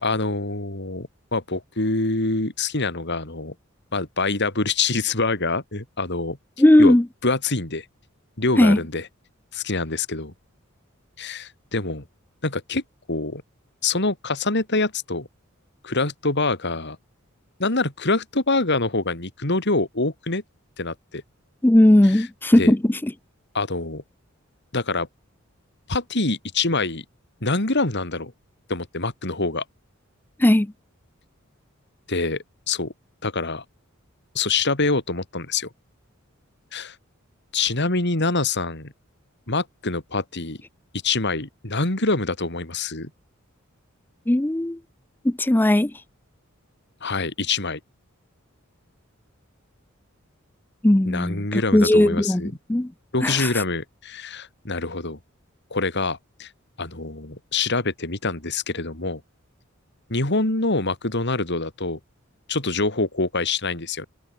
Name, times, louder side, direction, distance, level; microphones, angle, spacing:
voice 1, 0.0-3.5 3.9-6.4 6.8-6.9 7.2-7.8 8.4-9.1 9.5-10.3 11.2-12.0 12.4-12.8 13.1-13.4 13.8-15.3 15.8-17.0 17.6-20.4 20.8-21.2 22.0-22.3 22.6-22.7 23.5-24.0 24.7-25.1 25.9-27.0 27.4-28.3 28.7-29.6 32.1-32.9 33.2-33.6 34.3-35.7 36.7-37.0 37.5-38.9 39.5-40.6 41.0-43.1 47.0-47.8 51.1-52.5 53.1-55.2 55.7-56.5 56.8-59.2 60.1-62.0 62.5-64.1, left 3 dB, 55° left, 4.0 m, -25 dB
voice 2, 6.6-7.0 8.6-8.8 21.6-23.1 30.4-30.7 44.3-44.8 45.2-45.9 50.8-52.4 52.7-52.9 53.2-53.5, left 1 dB, 10° left, 0.5 m, -17 dB
head